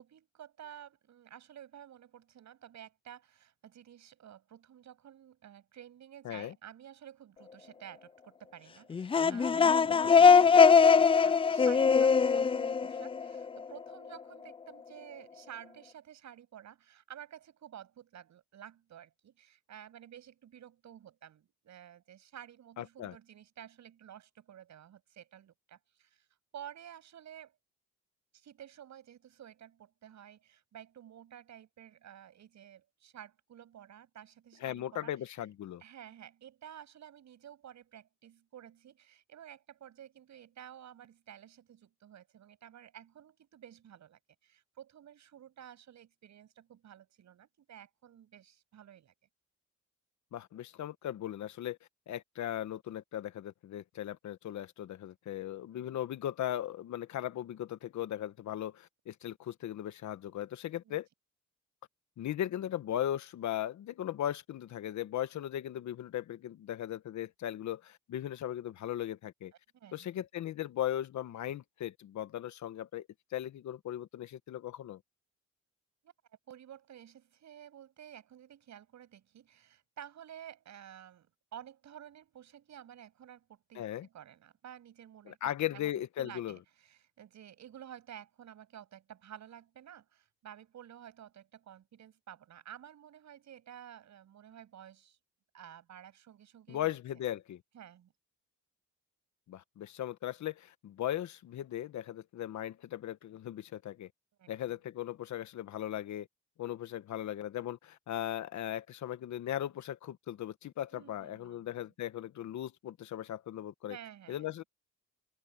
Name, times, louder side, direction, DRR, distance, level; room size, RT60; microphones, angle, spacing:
voice 1, 0.0-26.3 26.5-27.5 28.3-35.1 35.8-49.1 55.7-56.0 60.8-61.0 69.7-70.2 76.0-76.1 76.5-85.4 85.7-95.2 95.5-97.0 97.7-98.1 104.4-104.8 110.9-111.8 113.9-114.6, right 10 dB, 65° right, 7.9 m, -52 dB
had me like yeah, 8.9-13.6, left 6 dB, 20° left, 0.3 m, -22 dB
voice 2, 22.8-23.2 34.6-35.8 50.3-51.8 52.1-61.1 62.2-69.5 69.9-75.0 83.7-84.1 85.3-86.6 96.7-97.6 99.5-104.1 104.5-106.3 106.6-114.0 114.3-114.6, left 12 dB, 70° left, 1.3 m, -38 dB
open air
cardioid pair, 90°, 30 cm